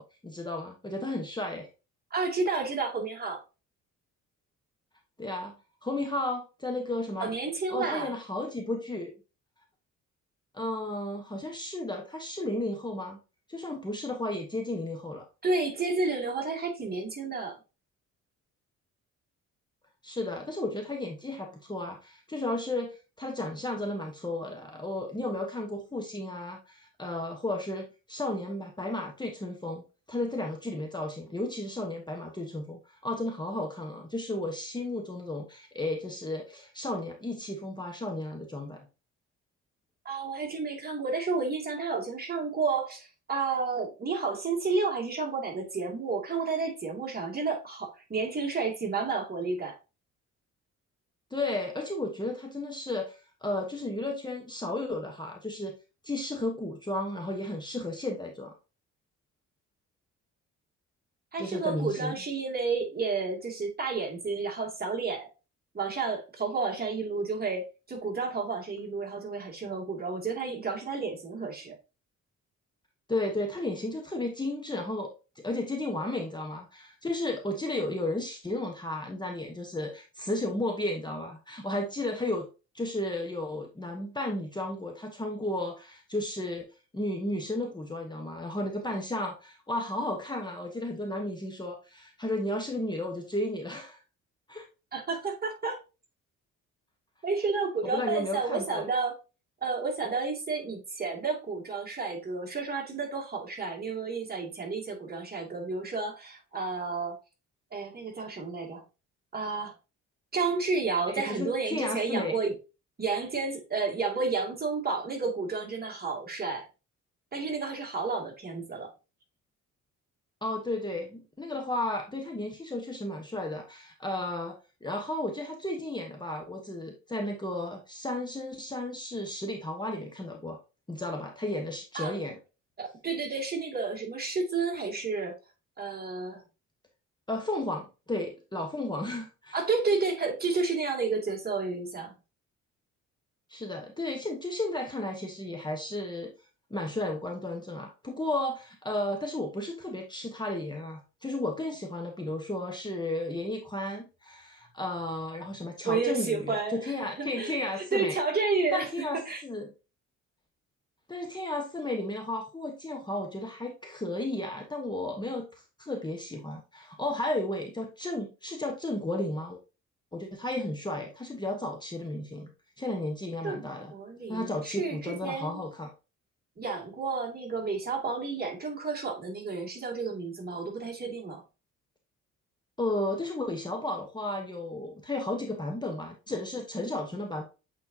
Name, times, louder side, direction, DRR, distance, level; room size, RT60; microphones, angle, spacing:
voice 1, 0.0-1.7 5.2-5.5 5.8-7.3 7.7-9.1 10.5-13.2 13.5-15.3 20.0-29.8 30.1-38.9 51.3-55.8 56.0-58.5 61.4-62.1 73.1-82.5 82.7-86.7 86.9-94.0 94.5-94.7 97.8-98.9 111.1-112.4 120.4-130.6 130.9-132.4 137.3-139.6 143.5-146.3 146.7-158.2 158.7-159.7 161.1-165.5 165.8-169.6 170.1-172.5 172.8-173.9 174.3-175.9 182.8-187.4, left 1 dB, 15° left, 2 dB, 1.3 m, -33 dB
voice 2, 2.1-3.4 7.2-8.1 15.4-17.5 40.0-49.8 61.3-65.3 65.7-71.8 94.9-95.8 97.2-99.1 99.6-107.2 107.7-108.8 109.3-109.7 110.3-112.5 113.0-116.7 117.3-118.9 131.9-132.2 132.8-135.4 135.8-136.4 139.5-142.1 155.8-158.9 159.1-159.4 173.4-175.6 176.6-181.4, right 4 dB, 30° right, 0 dB, 2.7 m, -31 dB
8.1 x 4.3 x 2.8 m, 0.30 s
cardioid pair, 90°, 30 cm